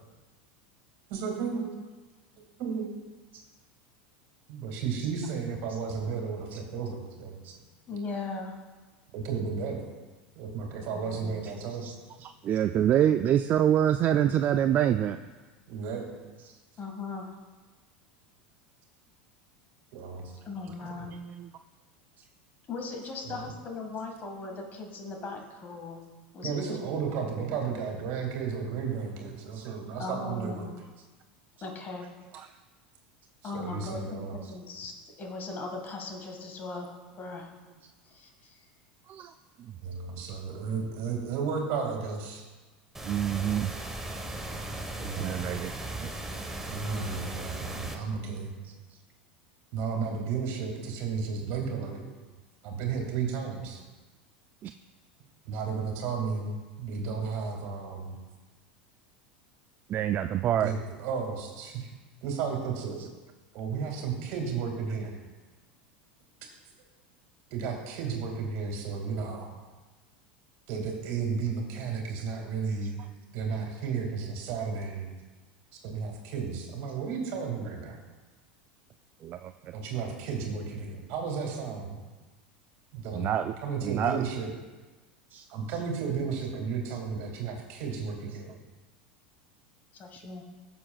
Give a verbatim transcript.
It's okay. But she she's saying if I wasn't there, they would have took over this place. Yeah. It could have been better if, my, if I wasn't there at that time. Yeah, because they, they sure was heading to that embankment. Yeah. Uh-huh. Oh, man. Was it just the husband and wife, or were the kids in the back? Or was no, it... this is older couple. They probably got grandkids or great grandkids. That's, a, that's oh. how older group. Okay. So oh my God. It, it wasn't other passengers as well, bro. Yeah, so it, it, it worked out, I guess. Mm-hmm. Yeah, like it. I'm okay. No, I'm not a dealership to change this blinker light. I've been here three times. Not even to tell me they don't have. Um, they ain't got the part. They, oh, this is how he puts it. Oh, we have some kids working here. They got kids working here, so you know, the, the A and B mechanic is not really. They're not here because it's Saturday, so they have kids. I'm like, what are you telling me right now? But you have kids working here. How does that sound? I'm not coming to not, a dealership. I'm coming to a dealership and you're telling me that you have kids working here. For sure.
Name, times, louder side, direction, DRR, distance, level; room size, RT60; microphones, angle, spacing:
voice 1, 1.1-1.8 2.6-2.9 4.5-7.4 9.1-9.8 10.4-11.9 15.7-16.1 19.9-20.3 23.3-23.5 24.5-24.6 25.1-25.3 26.4-30.7 33.5-34.4 39.8-42.4 44.6-45.6 46.7-48.6 49.7-52.0 52.6-53.8 55.4-58.2 60.6-61.9 62.2-63.0 63.5-65.2 67.5-69.5 70.7-73.1 73.3-75.1 75.7-78.0 79.7-82.0 82.9-83.3 83.6-84.5 85.5-88.5, right 5 dB, 60° right, 1 dB, 2.2 m, -33 dB
voice 2, 7.9-8.6 11.2-11.3 16.8-17.4 20.4-21.2 22.7-26.0 26.3-27.0 27.4-27.5 30.0-30.8 31.6-32.1 33.4-34.9 35.2-37.5 38.0-38.7 89.9-90.4, left 3 dB, 35° left, 3 dB, 1.9 m, -38 dB
voice 3, 12.2-15.2 21.1-21.5 29.5-29.7 39.1-39.3 43.0-43.7 45.2-45.7 46.0-46.1 54.6-54.7 59.9-60.7 79.2-79.5 83.1-83.5 83.8-84.2 85.3-85.4, right 10 dB, 40° right, 9 dB, 0.3 m, -26 dB
sound 1, 42.9-47.9, right 2 dB, 5° right, 1.2 m, -37 dB
15.0 x 7.0 x 2.4 m, 1.3 s
hypercardioid pair, 90°, 5 cm